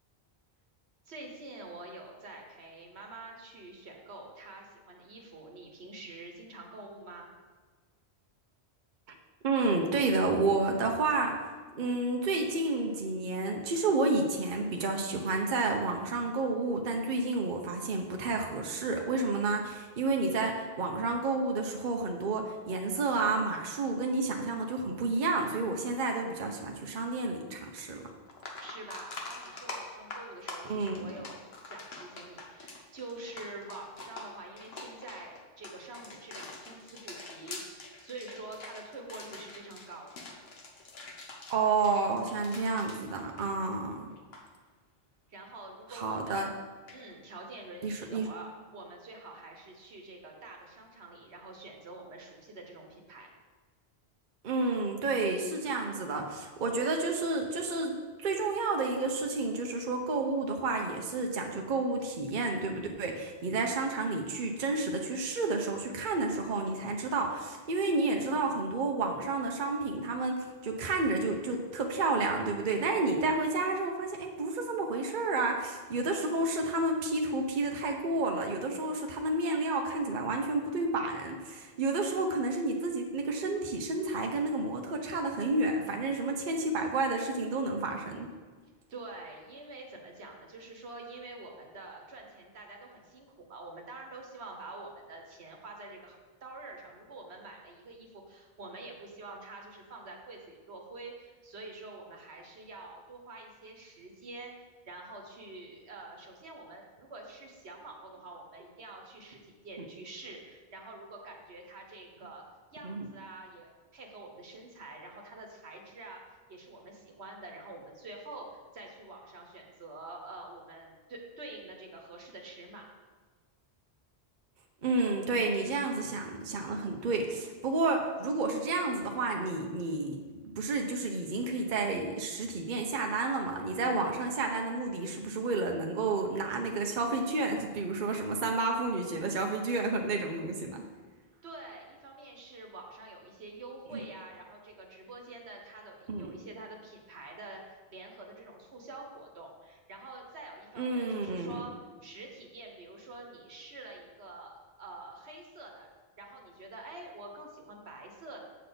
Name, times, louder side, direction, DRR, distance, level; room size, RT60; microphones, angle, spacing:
voice 1, 1.1-7.3 28.6-40.3 45.3-46.5 46.9-53.3 88.9-112.4 112.7-116.2 116.5-122.9 141.4-151.7 152.0-155.9 156.2-158.5, right 2 dB, 80° right, 1 dB, 1.4 m, -47 dB
voice 2, 9.4-11.4 11.7-28.0 30.6-31.2 41.5-44.1 45.9-46.5 47.8-48.3 54.4-88.3 112.8-113.1 124.8-140.8 143.9-144.0 146.1-146.4 150.8-151.6, right 3 dB, 50° right, 2 dB, 0.9 m, -30 dB
sound 1, 27.8-27.9 28.3-43.9 44.2-44.4 46.9-47.0, left 3 dB, 75° left, 1.3 m, -45 dB
7.5 x 4.0 x 6.8 m, 1.4 s
omnidirectional pair, 1.1 m